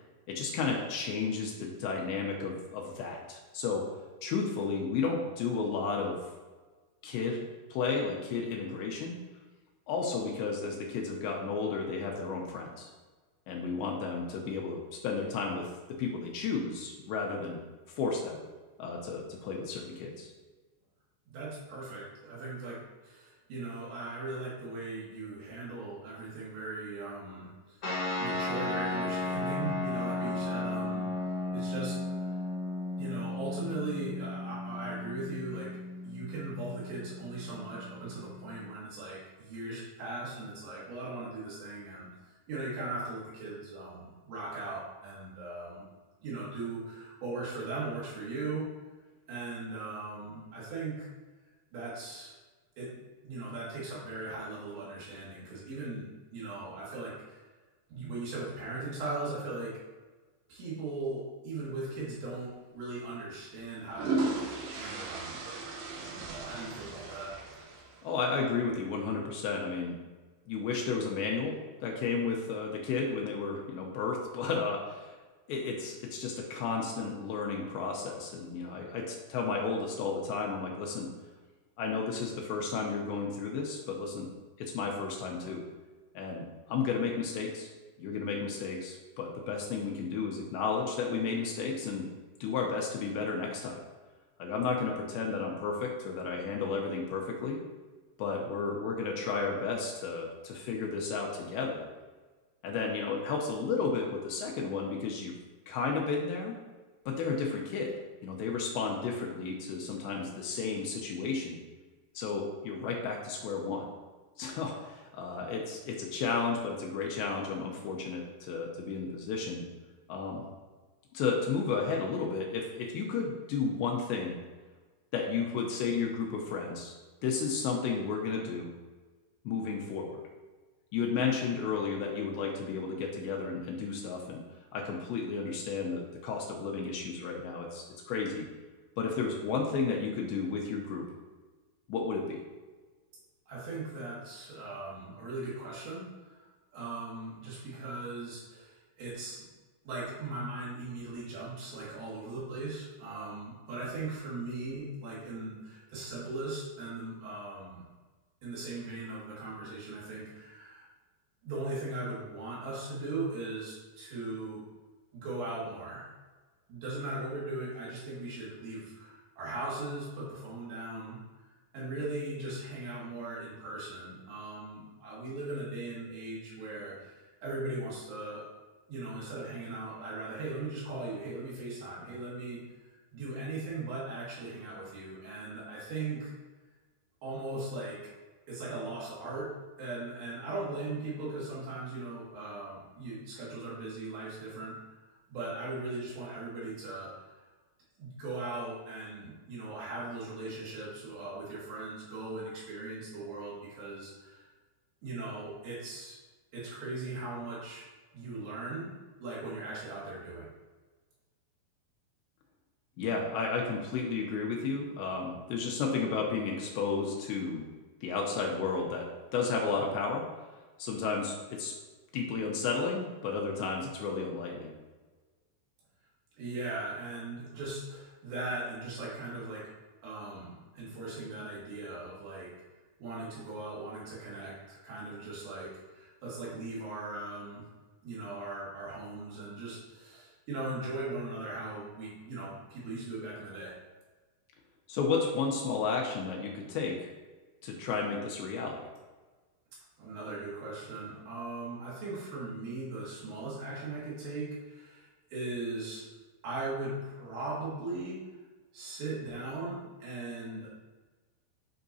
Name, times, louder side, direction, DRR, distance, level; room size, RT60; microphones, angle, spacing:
voice 1, 0.3-3.9 4.2-6.3 7.0-9.2 9.9-12.9 13.5-17.6 18.0-18.4 18.8-20.3 68.0-70.0 70.5-75.2 75.5-81.1 81.8-84.3 84.6-85.7 86.1-87.7 88.0-92.1 92.4-93.8 94.4-97.6 98.2-101.8 102.6-105.3 105.7-106.6 107.1-107.9 108.2-111.6 112.1-113.9 114.4-119.7 120.1-120.4 121.1-124.4 125.1-126.9 127.2-128.7 129.4-130.2 130.9-134.4 134.7-138.5 139.0-141.1 141.9-142.4 213.0-217.7 218.0-220.3 220.8-221.7 222.1-224.7 244.9-247.1 247.6-248.8, left 5 dB, 80° left, 0 dB, 2.9 m, -33 dB
voice 2, 21.3-27.8 28.2-31.1 31.5-32.4 33.0-35.8 36.0-45.9 46.2-48.7 49.3-51.1 51.7-52.3 52.8-57.4 57.9-59.8 60.5-64.3 64.6-65.5 65.9-67.4 143.5-146.5 146.7-149.5 149.9-157.8 158.4-160.9 161.4-164.7 165.1-166.1 166.7-171.2 171.4-178.5 178.9-182.6 183.1-186.3 187.2-188.1 188.5-195.0 195.3-197.4 198.0-204.5 205.0-206.2 206.5-207.9 208.1-208.9 209.2-210.5 226.4-229.7 230.0-232.5 233.0-237.6 238.0-243.8 250.0-256.1 256.4-258.3 258.7-260.7, right 2 dB, 70° right, -6 dB, 4.0 m, -39 dB
sound 1, 27.8-38.7, left 2 dB, 30° left, 2.3 m, -35 dB
sound 2, 62.3-62.5 63.6-68.2, right 3 dB, 85° right, 2.0 m, -36 dB
11.0 x 5.8 x 2.7 m, 1.3 s
omnidirectional pair, 5.5 m